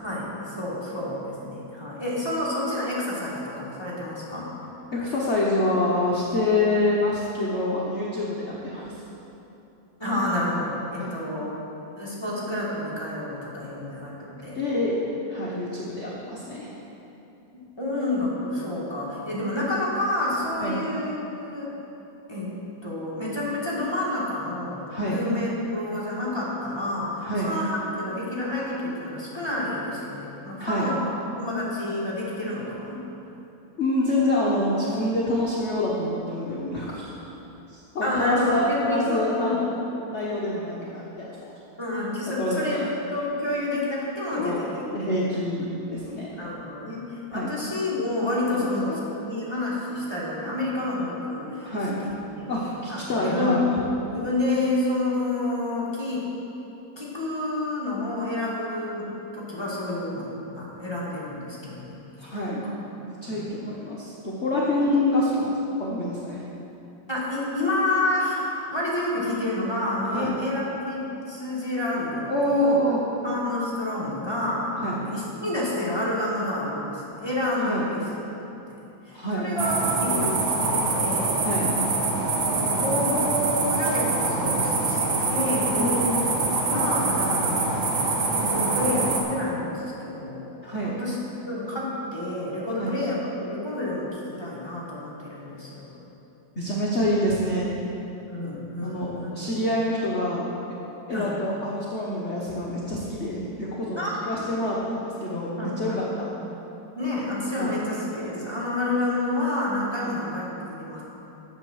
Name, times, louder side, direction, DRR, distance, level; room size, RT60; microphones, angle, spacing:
voice 1, 0.0-4.5 10.0-11.6 12.0-14.6 17.5-21.7 22.3-22.6 22.8-31.0 31.4-33.0 38.0-39.6 41.8-45.4 46.0-52.5 52.9-53.6 54.0-56.3 56.9-62.0 62.6-62.7 63.2-63.4 64.5-64.8 65.1-65.3 67.1-72.8 73.2-78.1 78.7-81.4 82.3-85.8 86.7-87.9 88.3-90.5 90.8-95.9 98.3-99.4 101.1-101.3 104.0-104.1 104.4-104.5 105.6-106.3 106.9-111.0, left 1 dB, 15° left, -7 dB, 1.6 m, -29 dB
voice 2, 4.9-8.9 11.0-11.1 14.5-14.9 15.3-16.7 20.6-20.8 24.9-25.2 27.2-27.5 30.6-30.9 33.8-37.1 37.7-39.7 40.1-41.3 42.4-42.9 44.3-44.6 44.9-46.3 47.3-47.5 48.5-49.1 51.6-52.0 52.5-53.6 62.2-62.6 63.1-66.4 70.1-70.3 72.3-73.0 74.8-75.0 77.6-77.8 79.1-79.5 81.5-81.7 85.7-86.2 90.6-90.9 92.8-92.9 96.6-97.7 98.8-100.5 101.1-106.3 107.6-108.3 110.0-110.1, left 1 dB, 45° left, -6 dB, 1.0 m, -26 dB
sound 1, 79.6-89.2, right 3 dB, 80° right, 1.9 m, -24 dB
7.9 x 7.5 x 6.2 m, 2.9 s
omnidirectional pair, 2.1 m